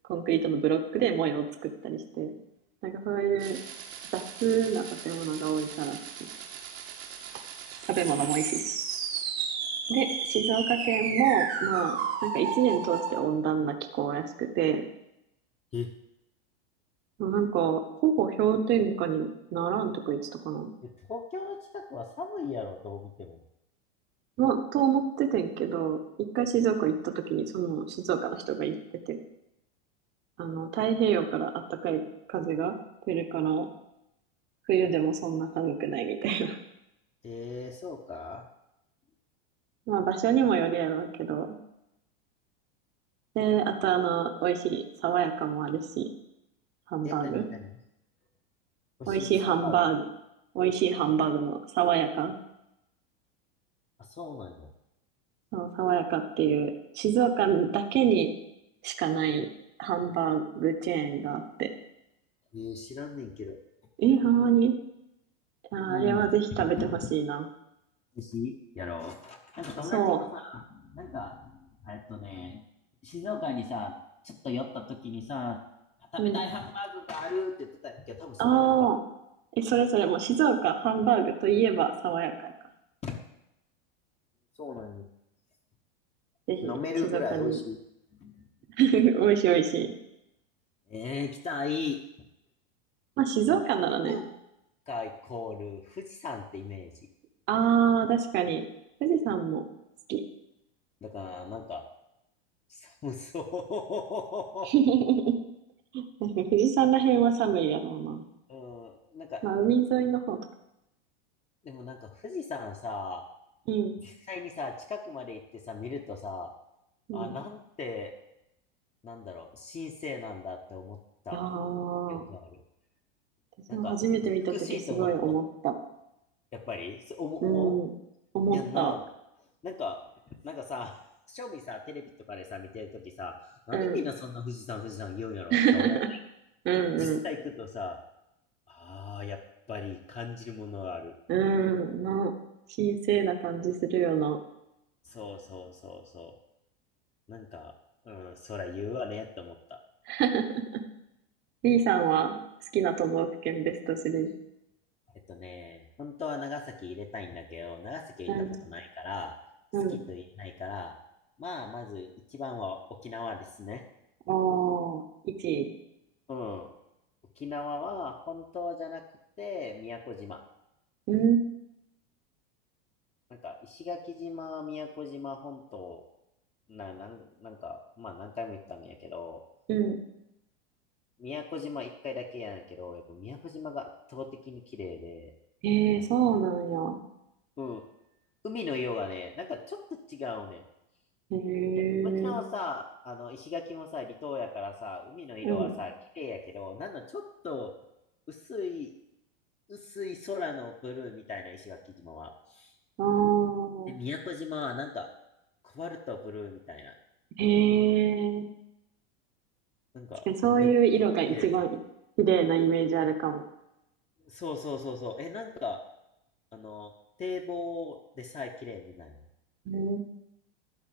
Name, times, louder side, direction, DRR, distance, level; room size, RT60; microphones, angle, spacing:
voice 1, 0.1-2.3 2.8-3.6 4.1-6.0 7.9-8.7 9.9-12.0 12.2-14.8 17.2-20.2 20.4-20.7 24.4-26.0 26.3-28.8 29.1-29.2 30.4-32.7 33.1-33.7 34.7-36.6 39.9-41.6 43.3-46.1 46.9-47.4 49.1-50.0 50.5-52.3 55.5-58.3 58.8-59.5 59.8-61.7 64.0-64.7 65.7-67.5 69.9-70.2 76.2-76.4 78.4-79.0 79.6-82.5 86.5-86.7 87.0-87.6 88.8-89.9 93.2-94.2 97.5-98.7 99.0-99.6 100.1-100.2 104.7-105.3 105.9-108.2 109.4-110.4 113.7-114.0 117.1-117.3 121.3-122.2 123.7-125.7 127.4-127.9 128.3-128.9 133.7-134.0 135.5-136.1 136.6-137.2 141.3-142.3 142.8-144.4 150.1-150.8 151.6-152.4 152.7-154.3 158.3-158.5 159.7-160.0 164.3-165.7 171.1-171.4 179.7-180.0 185.6-187.0 191.3-192.4 195.4-195.7 203.0-204.0 207.4-208.5 210.3-211.8 212.2-213.4 219.7-220.0, right 9 dB, 35° right, 6 dB, 1.0 m, -26 dB
sound 1, 3.4-13.2, right 7 dB, 85° right, 1.8 m, -34 dB
voice 2, 20.8-23.4 37.2-38.5 47.0-47.7 49.0-49.8 54.0-54.7 59.4-59.5 62.5-63.6 65.9-66.3 66.6-67.1 68.2-72.6 73.0-74.0 74.2-75.6 76.1-78.7 83.0-83.2 84.6-85.1 86.6-87.8 88.2-88.5 90.9-92.0 93.5-93.6 94.1-94.2 94.9-96.9 101.0-101.9 102.7-104.7 108.5-109.4 111.6-113.2 114.0-116.5 117.1-118.2 119.0-121.0 121.2-121.4 122.1-122.6 123.7-124.0 124.5-125.3 126.5-127.7 128.5-129.0 129.6-130.0 130.4-131.0 131.3-136.2 137.0-138.0 138.7-139.4 139.7-141.2 145.0-146.3 147.3-147.7 148.0-149.8 155.3-158.3 158.6-159.3 159.9-160.9 161.4-163.8 166.3-166.7 167.4-169.0 169.4-170.4 173.3-176.0 176.7-179.4 181.2-185.3 186.0-186.1 187.6-187.8 188.4-189.8 190.1-190.6 192.0-197.7 198.3-198.9 199.7-202.7 203.9-205.1 205.6-206.9 209.9-210.3 210.5-210.7 211.3-211.5 214.3-215.8 216.5-216.9 217.2-219.2, left 4 dB, 20° left, 2 dB, 0.9 m, -38 dB
12.0 x 4.3 x 7.7 m, 0.85 s
supercardioid pair, 125°, 31 cm